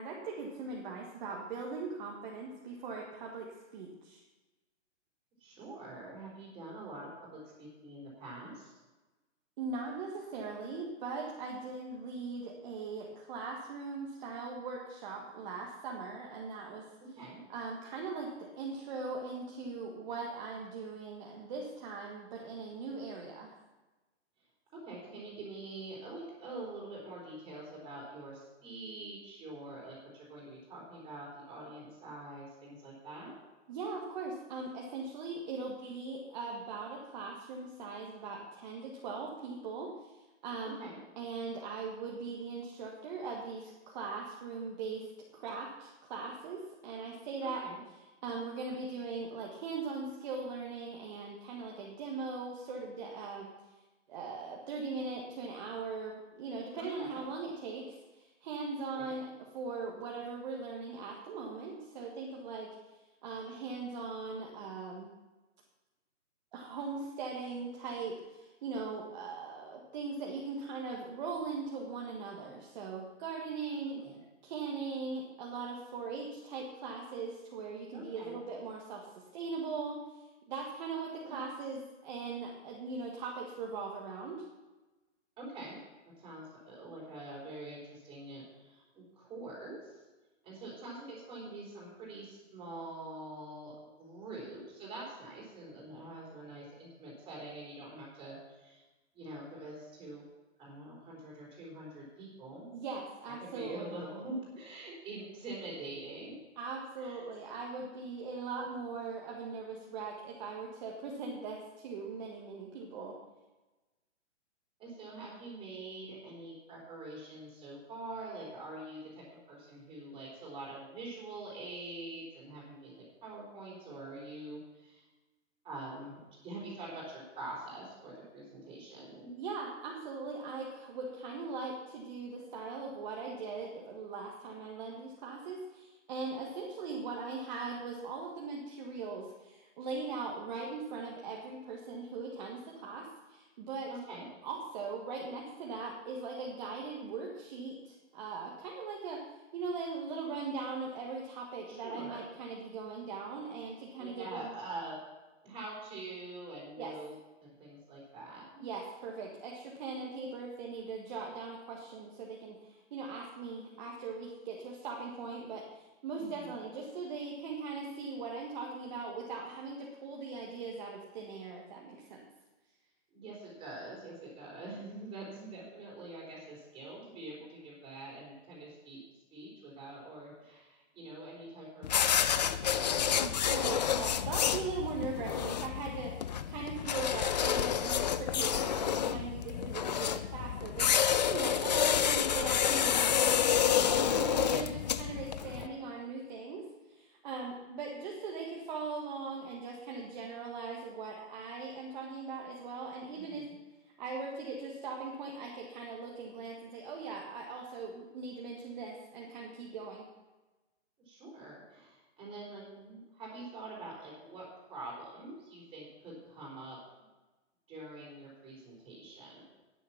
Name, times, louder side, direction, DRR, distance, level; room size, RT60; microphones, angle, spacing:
voice 1, 0.0-4.2 9.6-16.9 17.5-23.5 33.7-40.8 41.2-45.1 45.3-47.6 48.2-53.5 54.1-59.3 59.5-62.7 63.2-65.1 66.5-73.9 74.4-80.0 80.5-84.4 102.7-103.8 106.6-113.2 129.4-143.9 144.4-149.2 149.5-154.5 156.8-156.9 158.6-172.2 183.5-191.0 191.3-196.6 196.9-203.4 204.0-210.1, right 4 dB, 40° right, -1 dB, 1.6 m, -40 dB
voice 2, 5.4-8.7 17.1-17.4 24.7-33.3 40.6-41.0 47.6-47.8 56.7-57.2 58.9-59.1 73.8-74.2 77.9-78.4 81.1-81.4 85.4-85.8 86.2-90.0 90.4-98.8 99.1-100.2 100.6-102.7 103.4-106.4 107.0-107.2 114.8-125.1 125.6-129.3 143.9-144.3 151.7-152.2 154.0-155.0 155.4-157.1 157.4-158.7 166.1-166.5 173.1-179.0 179.3-183.4 191.3-191.7 195.6-195.7 203.1-203.5 211.0-216.8 217.7-219.4, right 2 dB, 15° right, -5 dB, 4.7 m, -45 dB
sound 1, 181.8-195.7, left 9 dB, 35° left, 0.4 m, -29 dB
10.0 x 10.0 x 5.9 m, 1.1 s
hypercardioid pair, 145°, 36 cm